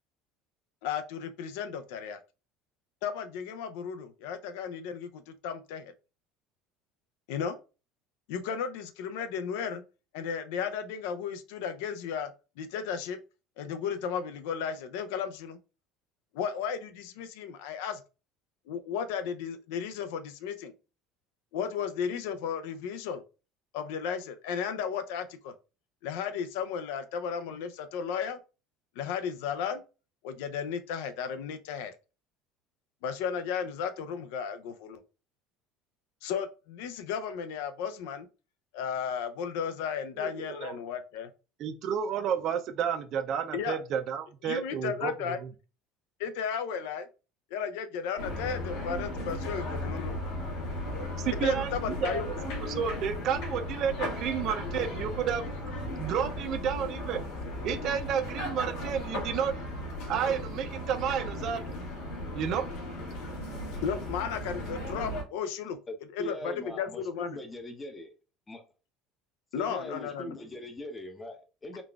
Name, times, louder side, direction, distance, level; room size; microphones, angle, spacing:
voice 1, 0.8-2.2 3.0-5.9 7.3-7.6 8.3-9.8 10.1-12.3 12.6-13.2 13.6-15.6 16.3-18.0 18.7-20.7 21.5-23.2 23.7-25.5 26.0-28.4 29.0-29.8 30.2-31.9 33.0-35.0 36.2-38.3 38.7-41.3 43.5-43.8 44.4-45.4 46.2-47.1 47.5-50.2 51.4-52.2 63.1-63.2 63.8-65.8 66.1-67.4 69.5-70.4, left 7 dB, 80° left, 0.5 m, -34 dB
voice 2, 40.2-40.7 41.6-45.5 51.2-51.7 52.0-52.3 52.7-55.4 56.0-57.2 57.6-59.5 60.1-61.6 62.3-62.6, right 8 dB, 40° right, 0.4 m, -31 dB
sound 1, 48.2-65.2, left 1 dB, 65° left, 1.6 m, -36 dB
voice 3, 65.9-68.1 68.5-68.6 69.6-71.8, left 1 dB, 10° left, 0.6 m, -41 dB
3.9 x 2.3 x 3.4 m
cardioid pair, 170°, 0 cm